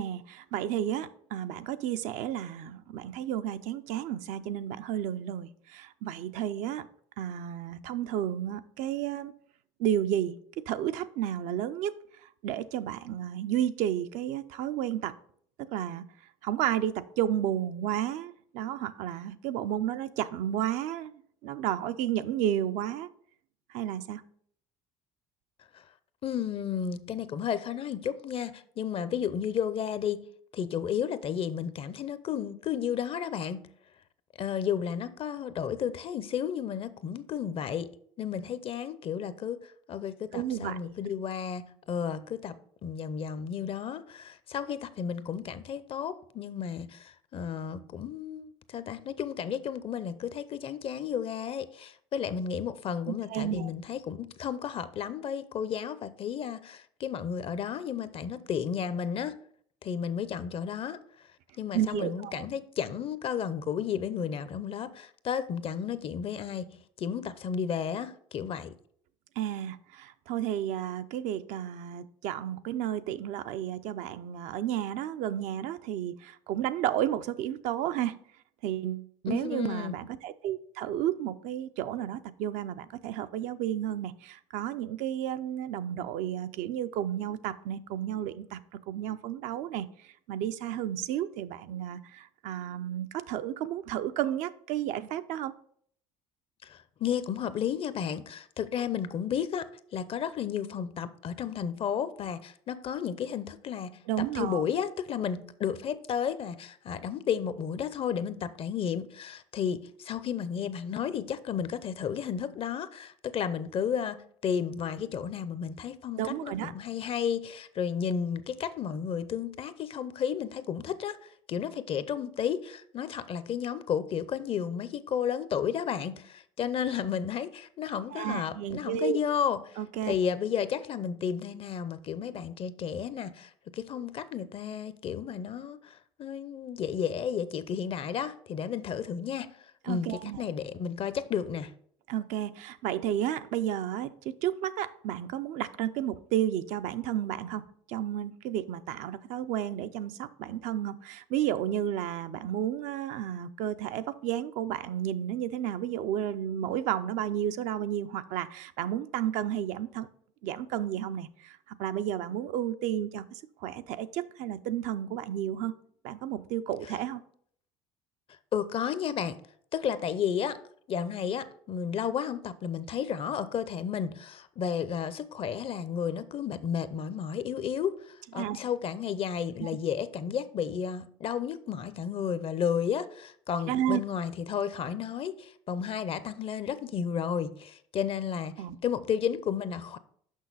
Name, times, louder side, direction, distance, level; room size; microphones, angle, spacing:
voice 1, 0.0-6.9 7.2-9.3 9.8-10.4 10.7-12.0 12.2-15.1 15.6-16.1 16.4-21.1 21.4-23.1 23.7-24.2 40.3-40.8 53.1-53.7 61.7-62.4 69.4-78.2 78.6-88.6 88.9-95.5 104.1-104.6 116.2-116.7 128.1-129.2 129.8-130.2 139.8-140.4 142.1-160.1 160.4-165.7 166.0-167.2 178.4-178.6 179.6-179.7 183.7-184.0 188.6-188.8, right 11 dB, 75° right, 0.5 m, -32 dB
voice 2, 26.2-30.3 30.5-33.7 34.4-42.5 42.8-59.4 59.8-61.0 61.6-68.7 79.3-80.0 96.6-129.8 130.0-139.5 139.8-141.7 168.5-169.4 169.7-170.6 170.9-188.5 188.8-190.0, left 8 dB, 45° left, 0.5 m, -33 dB
6.3 x 5.7 x 4.0 m
supercardioid pair, 85°, 13 cm